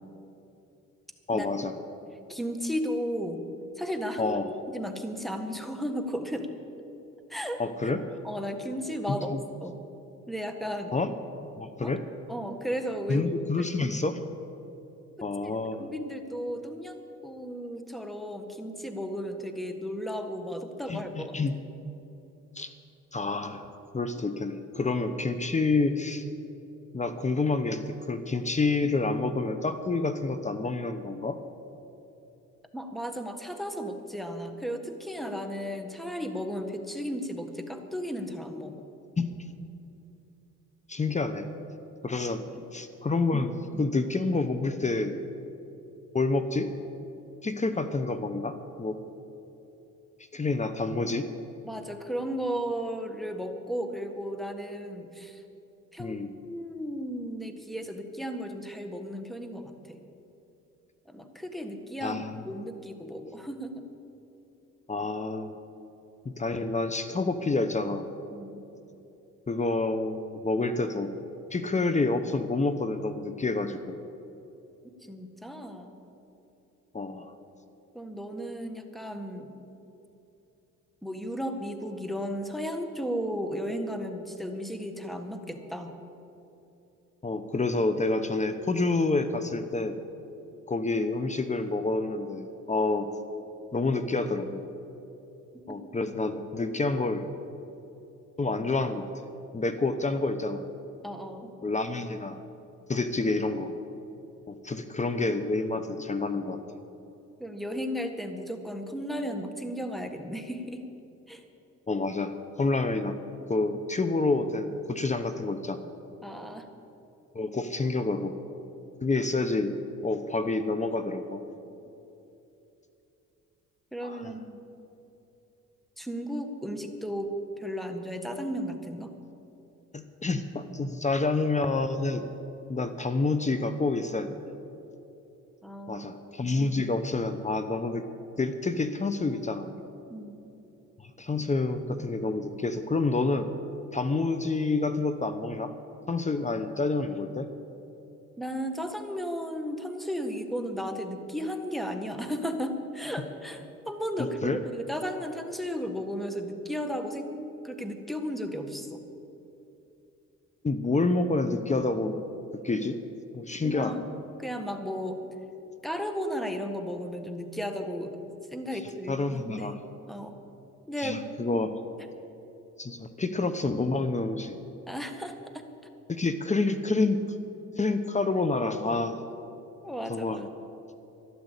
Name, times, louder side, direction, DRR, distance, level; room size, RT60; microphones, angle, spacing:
voice 1, 1.3-1.8 4.2-4.5 7.6-8.0 9.1-9.4 10.9-11.1 11.6-12.0 13.1-14.2 15.2-15.9 20.9-21.6 22.5-22.7 23.1-23.7 23.9-26.3 26.9-31.4 39.2-39.3 40.9-41.5 42.0-42.4 42.7-45.2 46.1-46.7 47.4-49.0 50.3-51.3 56.0-56.3 62.0-62.4 64.9-65.5 66.2-68.1 69.5-71.1 71.5-74.0 76.9-77.3 87.2-90.0 90.7-93.1 93.7-94.6 95.7-97.3 98.4-99.1 99.5-100.6 101.6-102.4 102.9-103.8 104.5-106.6 111.9-113.2 113.5-115.9 117.3-118.4 119.0-119.8 120.0-121.4 124.0-124.3 129.9-132.3 132.7-134.4 135.9-138.0 138.4-139.7 141.2-143.5 143.9-145.7 146.1-147.5 154.2-154.6 160.6-162.2 162.6-163.0 163.3-164.0 169.1-169.8 171.0-171.7 172.8-174.6 176.1-177.2 177.8-179.2 180.1-180.5, left 3 dB, 25° left, 10 dB, 0.9 m, -28 dB
voice 2, 2.3-3.4 3.8-4.4 4.7-6.5 7.3-7.6 8.2-9.3 9.6-9.8 10.3-10.9 11.8-11.9 12.3-13.2 13.6-13.7 15.2-15.3 15.7-21.3 32.7-38.8 42.5-42.6 43.7-43.9 51.6-55.4 55.9-56.2 56.4-60.0 61.1-62.2 62.5-63.8 68.3-68.6 75.0-75.9 77.9-79.5 81.0-85.9 101.0-101.5 107.4-110.8 111.3-111.4 116.2-116.7 123.9-124.6 126.0-129.1 135.6-136.1 140.1-140.4 148.4-159.0 163.6-164.1 164.4-165.2 165.8-168.2 168.5-169.8 170.1-170.4 170.9-171.2 174.9-175.6 179.8-180.4, equal, ahead, 6 dB, 1.5 m, -34 dB
12.5 x 12.0 x 8.3 m, 2.9 s
cardioid pair, 90°, 30 cm